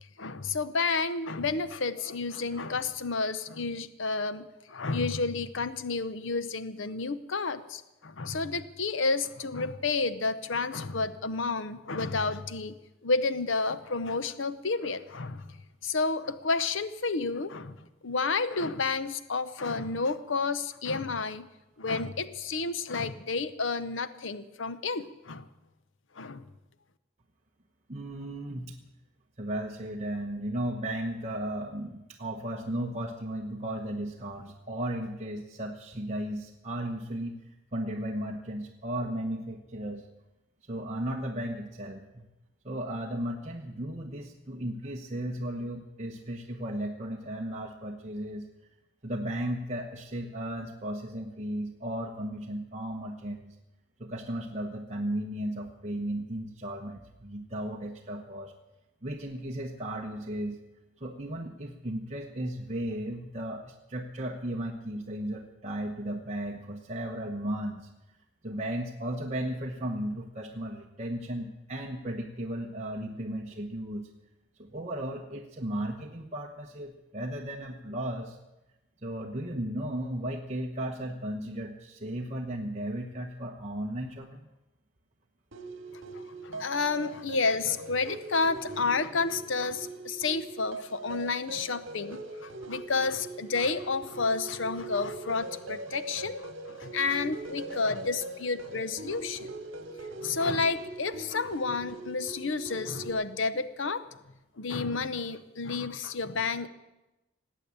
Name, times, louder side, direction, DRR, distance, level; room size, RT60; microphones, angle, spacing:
voice 1, 0.2-12.7 13.0-15.4 15.8-17.8 18.0-21.5 21.8-25.5 26.2-26.4 86.1-99.5 100.2-104.0 104.6-106.7, left 4 dB, 60° left, 13 dB, 0.8 m, -30 dB
voice 2, 27.9-28.7 29.4-40.1 40.6-42.2 42.6-48.5 49.0-53.5 54.0-58.5 59.0-60.6 61.0-68.2 68.4-74.1 74.6-78.4 79.0-84.5, right 1 dB, 30° right, 0 dB, 1.1 m, -35 dB
sound 1, 85.5-103.1, right 2 dB, 65° right, 1.8 m, -42 dB
19.0 x 8.4 x 8.7 m, 0.99 s
head